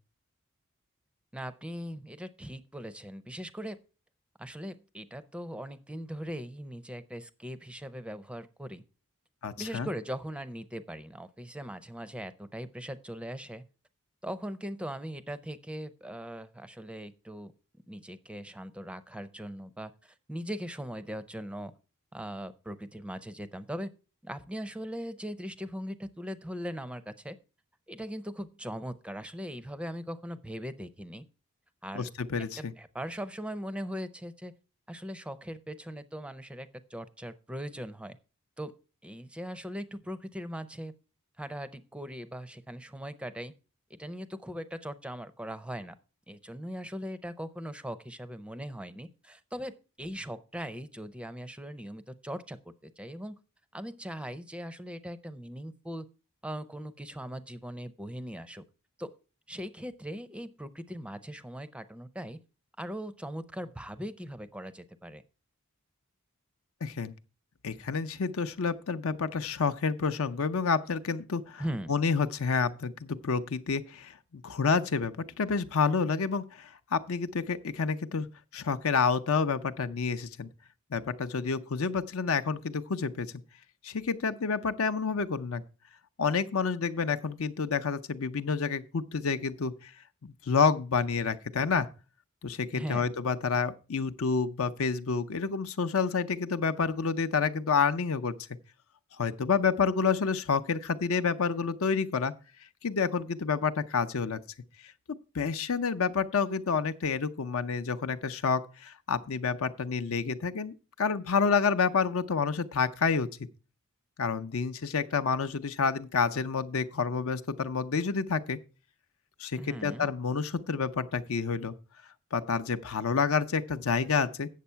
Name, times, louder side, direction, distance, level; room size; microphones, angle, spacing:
voice 1, 1.3-3.8 4.4-8.8 9.6-13.6 14.2-17.5 17.9-21.7 22.1-23.9 24.2-27.4 27.9-31.2 31.8-32.1 32.4-34.5 34.9-38.2 38.6-40.9 41.4-43.5 43.9-46.0 46.3-53.4 53.7-56.1 56.4-58.6 59.0-59.1 59.5-62.4 62.8-65.2 71.6-71.9 92.7-93.1 119.6-120.1, equal, 5° right, 0.5 m, -40 dB
voice 2, 9.4-9.9 31.9-32.7 66.8-67.1 67.6-71.6 71.9-78.3 78.5-80.5 80.9-83.3 83.8-85.6 86.2-89.9 90.2-91.9 92.4-98.3 99.2-102.3 102.8-104.4 105.3-113.3 114.2-118.6 119.4-121.7 122.3-124.5, left 5 dB, 65° left, 0.6 m, -29 dB
8.3 x 7.0 x 5.6 m
head